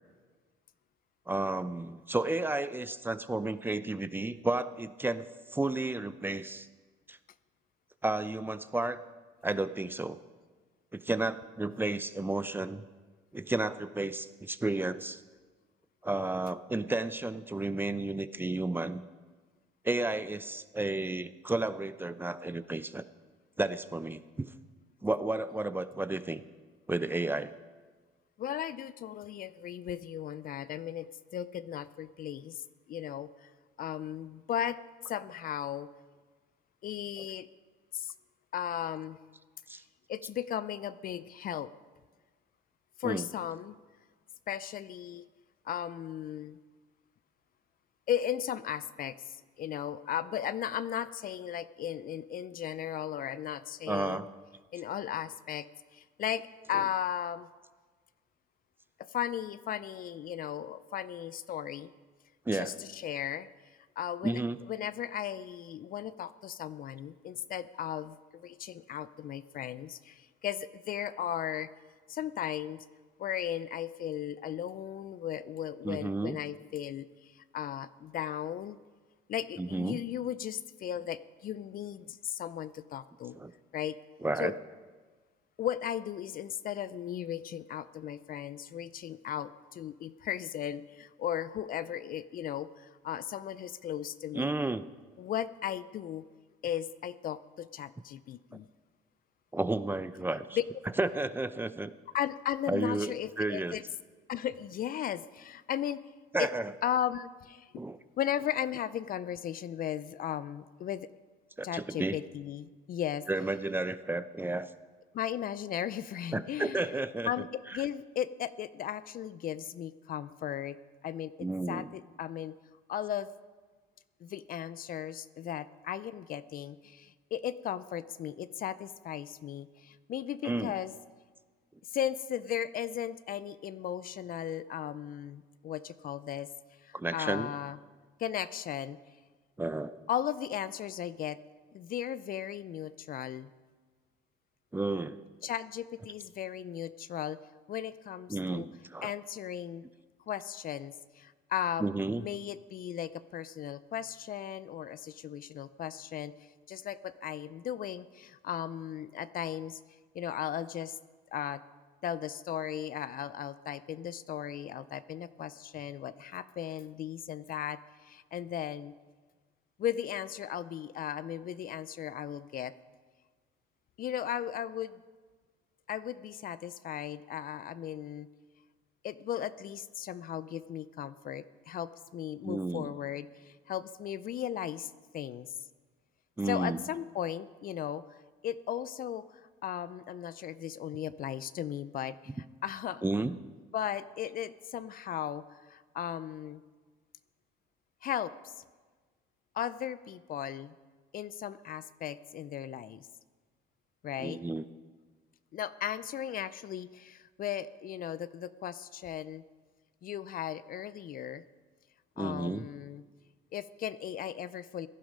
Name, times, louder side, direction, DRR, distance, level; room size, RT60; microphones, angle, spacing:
voice 1, 1.3-6.7 7.1-7.2 8.0-9.0 9.4-10.2 10.9-12.8 13.3-15.2 16.0-19.0 19.8-23.0 23.6-24.5 25.0-26.4 26.9-27.5 37.2-37.3 39.7-39.8 43.0-43.3 53.9-54.3 62.5-62.7 64.2-64.6 75.8-76.4 79.6-80.0 83.4-83.5 84.2-84.5 94.3-94.9 99.5-100.5 101.0-101.9 102.7-103.7 106.3-106.7 107.8-108.0 111.6-112.2 113.3-114.7 116.3-117.3 121.4-121.9 130.4-130.7 136.9-137.5 139.6-139.9 144.7-145.2 148.3-149.1 151.8-152.2 182.4-182.9 186.4-186.8 193.0-193.4 204.2-204.6 212.2-212.7, right 2 dB, 10° right, 13 dB, 0.6 m, -32 dB
voice 2, 28.4-32.6 32.9-33.5 33.8-34.8 35.1-35.9 36.8-37.5 37.9-38.1 38.5-39.2 40.1-41.7 43.0-43.8 44.5-45.2 45.6-46.6 48.1-54.2 54.7-57.5 59.0-61.9 62.5-63.5 64.0-64.4 64.7-71.7 72.1-72.8 73.2-78.8 79.3-83.4 83.7-84.0 84.4-84.5 85.6-94.5 95.2-96.3 96.6-98.7 100.5-100.6 102.1-103.8 104.3-106.0 106.4-106.5 106.8-107.8 108.2-111.1 111.6-113.2 115.1-116.8 117.3-120.8 121.0-122.5 122.9-123.3 124.2-130.9 131.9-136.5 136.8-137.8 138.2-139.0 140.1-141.4 141.7-143.5 145.4-147.4 147.7-148.7 149.0-149.8 150.3-151.9 152.2-156.3 156.7-159.8 160.1-161.0 161.3-161.6 162.0-168.9 169.8-172.7 174.0-175.0 175.9-178.3 179.0-185.5 186.5-188.0 188.4-189.2 189.6-193.0 193.7-196.6 198.0-198.5 199.5-200.8 201.1-203.1 204.0-204.4 205.5-209.4 210.0-211.4 212.2-213.0 213.5-214.9, left 10 dB, 50° left, 16 dB, 0.5 m, -36 dB
17.0 x 11.5 x 5.1 m, 1.4 s
supercardioid pair, 85°, 19 cm